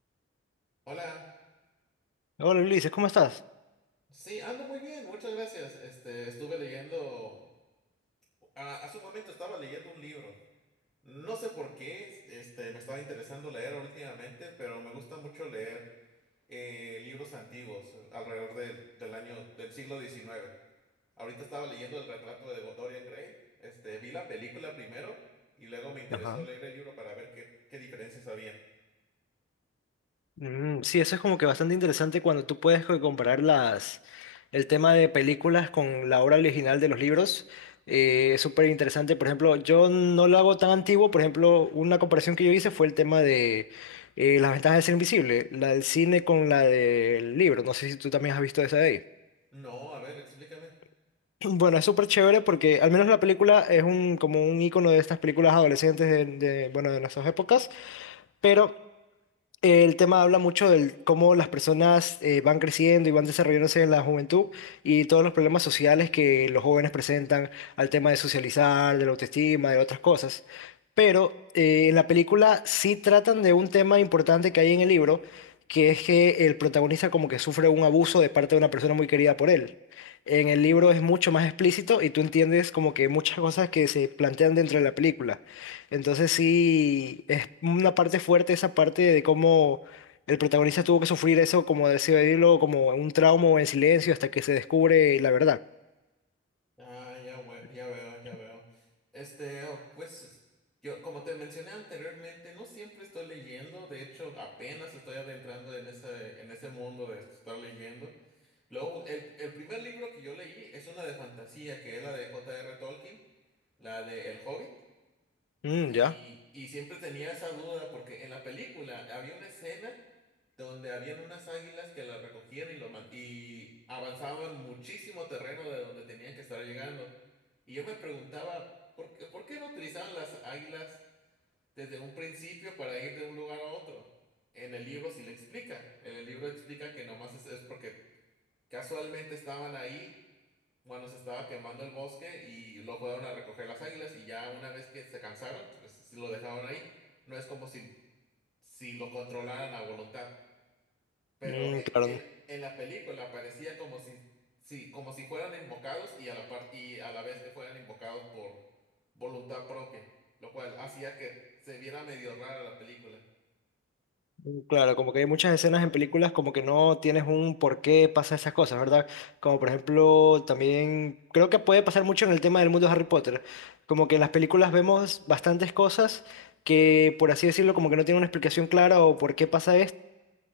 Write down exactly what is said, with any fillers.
Hola, Hola Ulises, ¿cómo estás? sí, ando muy bien, muchas gracias. Este, estuve leyendo, ah, hace un momento estaba leyendo un libro. No sé por qué, este, me estaba interesando leer últimamente, pero me gusta mucho leer eh, libros antiguos, eh, alrededor del, del año, del siglo diecinueve. Ahorita estaba leyendo El retrato de Dorian Gray. Este, vi la película primero y luego me interesó Ajá. leer el libro para ver qué, qué diferencias había. Mm, sí, eso es como que bastante interesante cuando tú puedes co- comparar las, el tema de películas con la obra original de los libros. Eh, es súper interesante. Por ejemplo, yo no lo hago tan antiguo. Por ejemplo, una comparación que yo hice fue el tema de eh, las ventajas de ser invisible, la del cine con la del libro. No sé si tú también has visto esa de ahí. No, a ver, explícame. Bueno, es súper chévere porque al menos la película es un, como un icono de estas películas adolescentes de, de, bueno, de nuestras épocas, pero el tema habla mucho de cómo las personas eh, van creciendo y van desarrollándose en la juventud y todos los problemas sociales que los jóvenes presentan al tema de socializar, de la autoestima, de otras cosas. Pero eh, en la película sí tratan de un tema importante que hay en el libro, que es que el protagonista como que sufre un abuso de parte de una persona muy querida por él. En el libro es mucho más explícito y tú entiendes como que muchas cosas que se plantean dentro de la película. Entonces sí, es una parte fuerte esa parte de cómo el protagonista tuvo que sufrir eso, como decirlo, como un trauma o en silencio hasta que se descubre la verdad. Ah, ya, we- ya veo, ya veo. Este, oh, pues yo, como te mencioné anteriormente, no siempre estoy leyendo, de hecho, apenas estoy adentrando en ese, en ese mundo de estar leyendo. Luego, el, el primer libro que yo leí es una de fantasía, que es la de J R. Tolkien, la de El Hobbit, Mm, ya. y, y siempre tenía esa duda porque en la película había una escena donde habían unas águilas que la recogían y, lo, man- y avanzaban muchísimo terreno de donde tenían que estar llegando. Y yo me preguntaba, ¿por qué, por qué no utilizaban las águilas desde un principio para ir de un lugar a otro? En el libro sí le explica. En el libro explica que nomás es, es porque casualmente estaban ahí cuando se estaba quemando el bosque y lo fueron a recoger las águilas y ya una vez que se cansaron, pues sí lo dejaron ahí. No es como si, si lo controlaran a voluntad. Pero Mm, e- claro. en, en la película parecía como si, si, como si fueran invocados y a la par- y a la vez que fueran invocados por voluntad propia, lo cual hacía que se viera medio rara la película. Claro, como que hay muchas escenas en películas como que no tienes un por qué pasa esas cosas, ¿verdad? Como por ejemplo, también creo que puede pasar mucho en el tema del mundo de Harry Potter. Como que en las películas vemos bastantes cosas que, por así decirlo, como que no tienen una explicación clara o por qué pasa esto.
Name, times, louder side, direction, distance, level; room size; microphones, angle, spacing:
voice 1, 0.9-1.2 4.1-7.4 8.6-10.3 11.0-15.8 16.5-20.5 21.2-23.3 23.6-25.2 25.6-28.6 49.5-50.7 96.8-98.6 99.1-100.4 100.8-108.1 108.7-113.2 113.8-114.7 115.9-120.0 120.6-127.1 127.7-128.7 129.0-130.9 131.8-134.1 134.5-137.9 138.7-140.1 140.8-146.8 147.3-147.9 148.7-150.3 151.4-152.2 152.5-154.2 154.7-158.6 159.2-160.0 160.4-161.3 161.6-163.2, equal, ahead, 2.2 m, -43 dB
voice 2, 2.4-3.4 26.2-26.4 30.4-49.0 51.4-58.7 59.6-70.7 71.0-75.4 75.7-79.7 80.0-89.8 90.3-95.6 115.6-116.1 151.5-152.2 164.4-179.9, left 7 dB, 80° left, 0.3 m, -23 dB
23.5 x 8.5 x 3.5 m
head